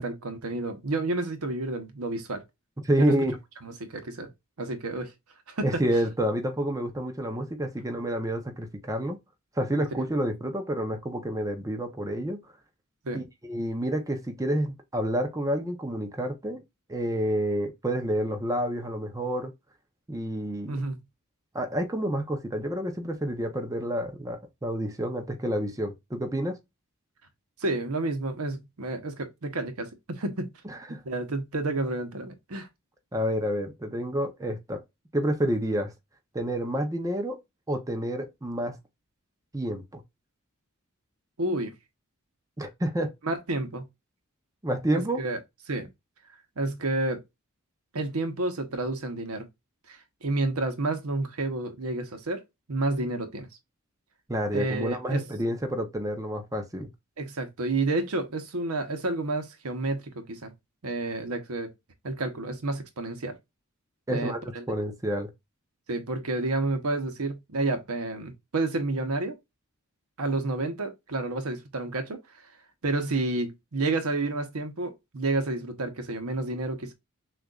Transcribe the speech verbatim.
el contenido. Yo, yo necesito vivir de lo visual. Yo no escucho Sí, mucha música, quizás. Así que, uy. es cierto. A mí tampoco me gusta mucho la música, así que no me da miedo sacrificarlo. O sea, sí lo escucho y Sí, lo disfruto, pero no es como que me desviva por ello. sí. Y, y mira que si quieres hablar con alguien, comunicarte, eh, puedes leer los labios a lo mejor. Y Ujú. ha- hay como más cositas. Yo creo que sí preferiría perder la, la, la audición antes que la visión. ¿Tú qué opinas? Sí, lo mismo. Es, me- es que de calle casi. Ya, te, te toca preguntarme. A ver, a ver, te tengo esta. ¿Qué preferirías? ¿Tener más dinero o tener más tiempo? Uy, más tiempo. ¿Más Es tiempo? que, sí, es que el tiempo se traduce en dinero. Y mientras más longevo llegues a ser, más dinero tienes. Claro, y acumulas Eh, más es experiencia para obtenerlo más fácil. exacto. Y de hecho, es una, es algo más geométrico quizá. Eh, la ex- el cálculo es más exponencial. Es Eh, más por ende. exponencial. Sí, porque digamos, me puedes decir, "Ah, ya, em, puedes ser millonario a los noventa, claro, lo vas a disfrutar un cacho, pero si llegas a vivir más tiempo, llegas a disfrutar, qué sé yo, menos dinero quizá.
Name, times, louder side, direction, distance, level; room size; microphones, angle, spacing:
voice 1, 0.0-2.4 2.9-3.1 3.6-4.3 4.6-5.1 5.5-5.8 9.9-10.0 13.0-13.2 20.7-21.0 27.6-30.5 31.0-32.7 41.4-41.7 43.2-43.9 44.9-45.4 45.7-45.9 46.6-47.2 47.9-49.5 49.9-52.4 52.7-53.5 54.5-55.3 57.2-60.5 60.8-61.7 62.0-63.3 64.1-64.6 65.9-69.4 70.2-72.2 72.8-76.9, right 2 dB, 90° right, 0.9 m, -30 dB
voice 2, 2.8-3.4 5.6-9.2 9.6-12.4 13.1-16.6 16.9-19.5 20.1-20.8 21.5-26.6 30.6-31.0 33.1-34.8 35.1-35.9 36.3-37.4 37.7-38.8 39.5-40.0 42.6-43.1 44.6-45.2 54.3-56.9 64.1-65.3, right 1 dB, 15° right, 0.7 m, -29 dB
6.3 x 2.5 x 2.3 m
head